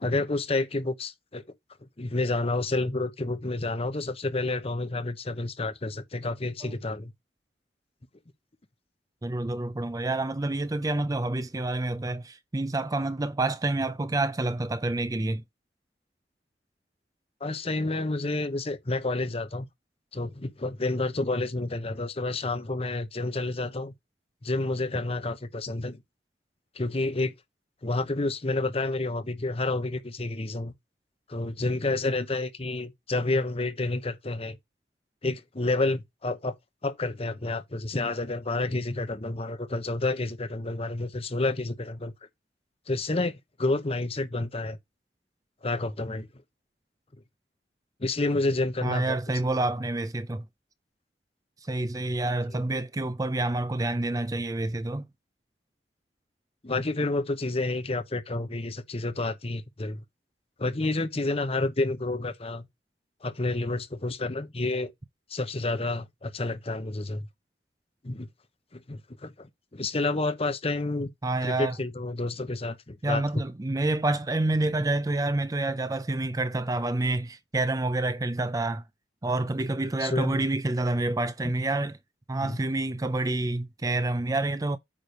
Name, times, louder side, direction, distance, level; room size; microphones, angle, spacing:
voice 1, 0.0-1.4 2.0-7.1 17.4-19.7 20.1-23.9 24.4-26.0 26.8-27.3 27.8-30.7 31.3-34.6 35.2-36.5 36.8-42.1 42.9-44.8 45.6-46.3 48.0-49.2 56.6-60.0 60.6-62.6 63.2-64.9 65.3-67.3 68.0-68.3 68.7-71.1 71.4-73.2 80.0-80.4 82.4-82.6, left 2 dB, 35° left, 0.9 m, -29 dB
voice 2, 9.2-15.4 48.8-50.5 51.6-55.1 71.2-71.8 73.0-78.8 79.2-82.0 82.3-84.8, right 2 dB, 20° right, 0.5 m, -28 dB
8.9 x 3.3 x 5.2 m
head